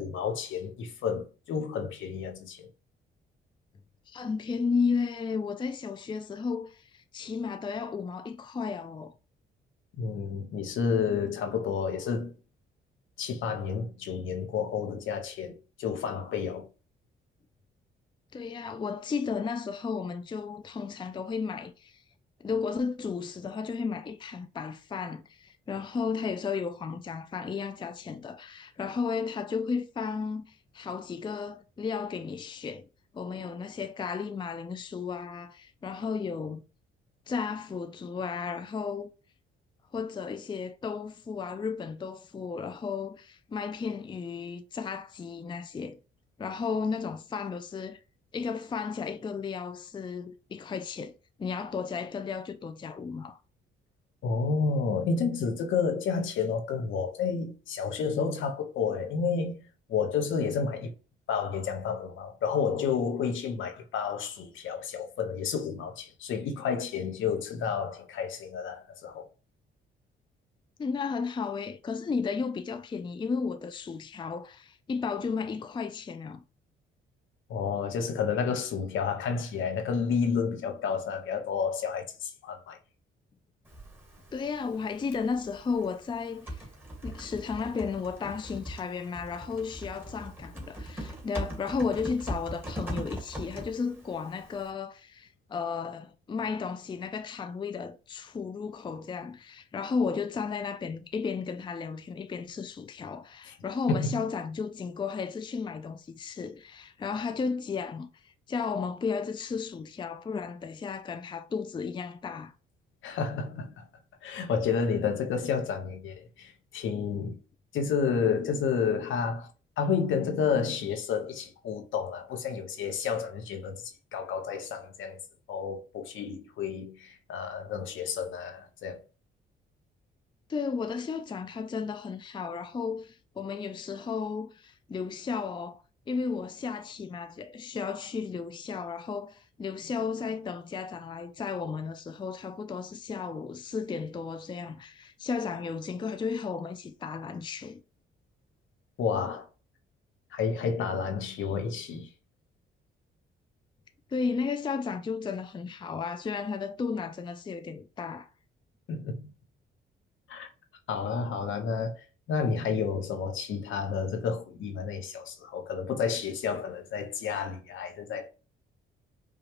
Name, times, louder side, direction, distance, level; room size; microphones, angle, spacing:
voice 1, 0.0-2.7 10.0-12.3 13.2-16.7 54.2-59.6 59.9-60.9 61.3-69.3 77.5-82.8 103.5-103.6 103.9-104.2 113.0-113.9 114.2-117.4 117.7-119.5 119.8-125.2 125.5-129.0 149.0-149.5 150.3-152.1 158.9-159.3 160.3-160.5 160.9-168.3, left 6 dB, 75° left, 1.1 m, -30 dB
voice 2, 4.1-9.1 18.3-22.0 22.4-32.9 33.1-36.6 37.3-39.1 39.9-46.0 46.4-48.0 48.3-51.1 51.4-53.4 70.8-76.4 84.3-86.7 87.0-112.5 130.5-147.8 154.1-158.3, left 5 dB, 25° left, 0.4 m, -34 dB
Typing, 83.6-94.7, equal, 10° right, 1.7 m, -41 dB
5.1 x 2.4 x 3.0 m
cardioid pair, 90°, 20 cm